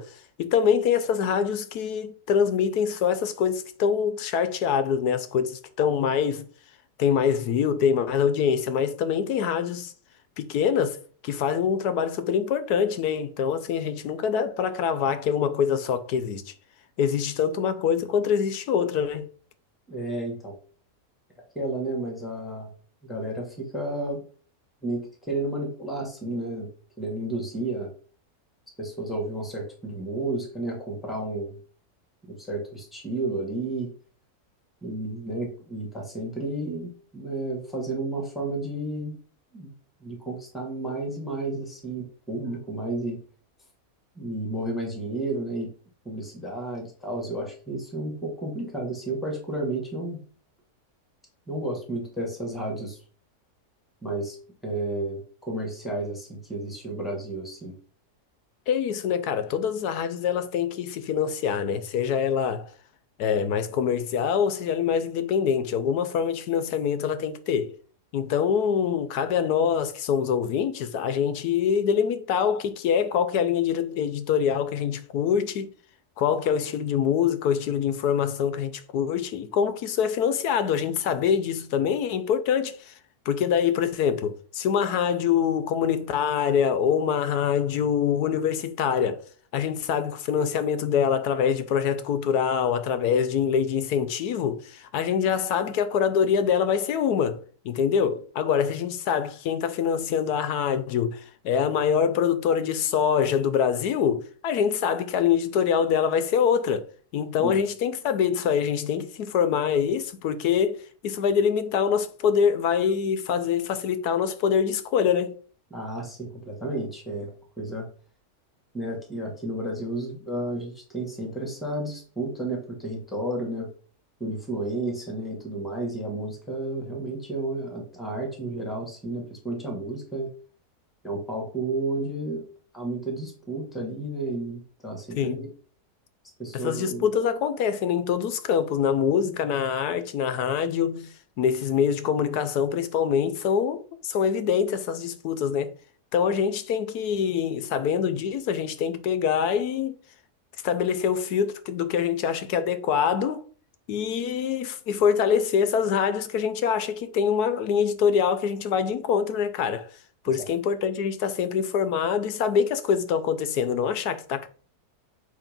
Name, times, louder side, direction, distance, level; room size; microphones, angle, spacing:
voice 1, 0.0-6.5 7.0-9.9 10.4-16.5 17.0-19.3 58.7-62.7 63.2-67.8 68.1-75.7 76.2-82.9 83.3-89.2 89.5-106.9 107.1-115.4 135.1-135.5 136.5-141.1 141.4-145.7 146.1-150.0 150.6-153.4 153.9-159.9 160.2-164.5, left 7 dB, 80° left, 1.3 m, -25 dB
voice 2, 19.9-20.6 21.6-22.7 23.1-24.2 24.8-26.7 27.0-27.9 28.8-31.6 32.3-33.9 34.8-39.2 39.5-39.7 40.0-43.2 44.2-45.7 46.1-50.2 51.5-53.0 54.0-54.4 54.6-57.7 107.4-107.5 115.7-117.3 117.6-117.9 118.7-123.7 124.2-130.3 131.0-132.4 132.7-135.5 136.4-137.1 160.3-160.4, right 2 dB, ahead, 1.8 m, -32 dB
8.2 x 2.8 x 5.2 m
omnidirectional pair, 1.6 m